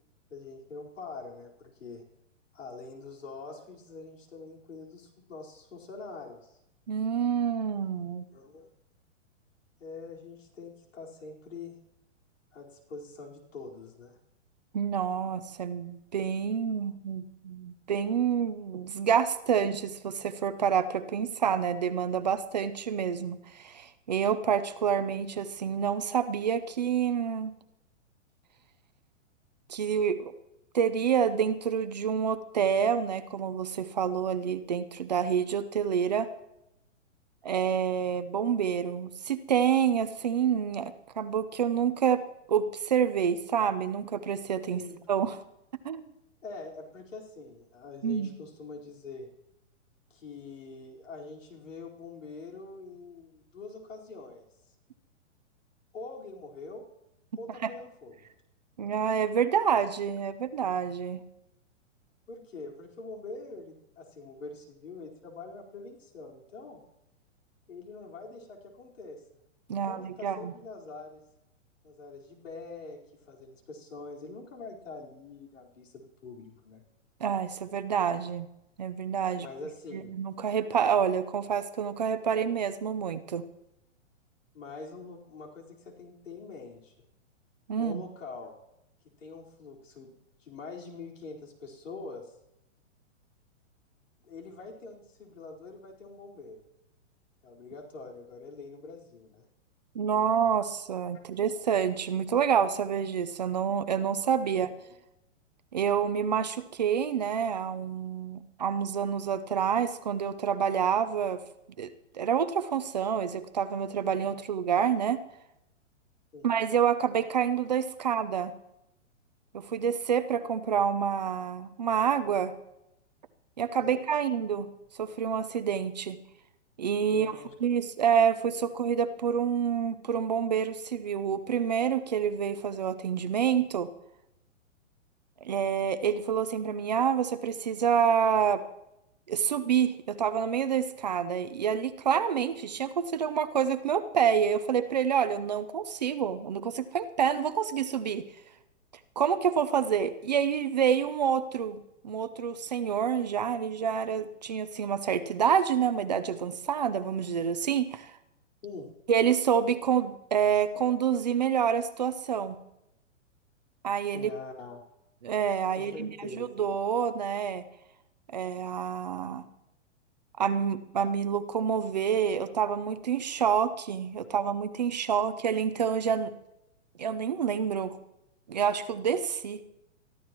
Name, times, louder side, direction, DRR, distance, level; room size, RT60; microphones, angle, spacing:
voice 1, 0.3-2.0 2.5-6.6 8.3-8.7 9.8-11.7 12.5-14.2 44.7-45.0 46.4-49.3 50.1-54.7 55.9-56.8 57.4-58.3 62.3-66.8 67.7-69.2 69.7-71.2 71.8-73.0 73.3-76.8 79.4-80.1 84.5-86.9 87.8-88.6 89.2-90.1 90.4-92.4 94.2-96.6 97.4-99.4 104.5-104.7 116.3-116.5 123.8-124.0 127.1-127.5 158.6-158.9 164.1-164.8 165.7-166.6, left 3 dB, 80° left, -1 dB, 4.4 m, -44 dB
voice 2, 6.9-8.2 14.7-27.6 29.7-30.3 30.7-36.3 37.4-42.2 42.5-44.8 45.1-45.4 45.8-46.1 48.0-48.3 57.6-57.7 58.8-61.2 69.7-70.5 77.2-78.5 78.8-79.5 79.9-83.4 87.7-88.0 99.9-104.7 105.7-111.4 111.8-115.2 116.4-118.5 119.5-122.5 123.6-124.7 125.0-126.2 126.8-133.9 135.4-138.6 139.3-148.2 149.2-158.1 159.1-162.6 163.8-164.3 165.2-167.6 168.3-169.4 170.4-176.3 177.0-178.0 178.5-179.6, right 8 dB, 35° right, 12 dB, 0.6 m, -28 dB
23.0 x 14.0 x 3.0 m, 0.87 s
hypercardioid pair, 175°, 37 cm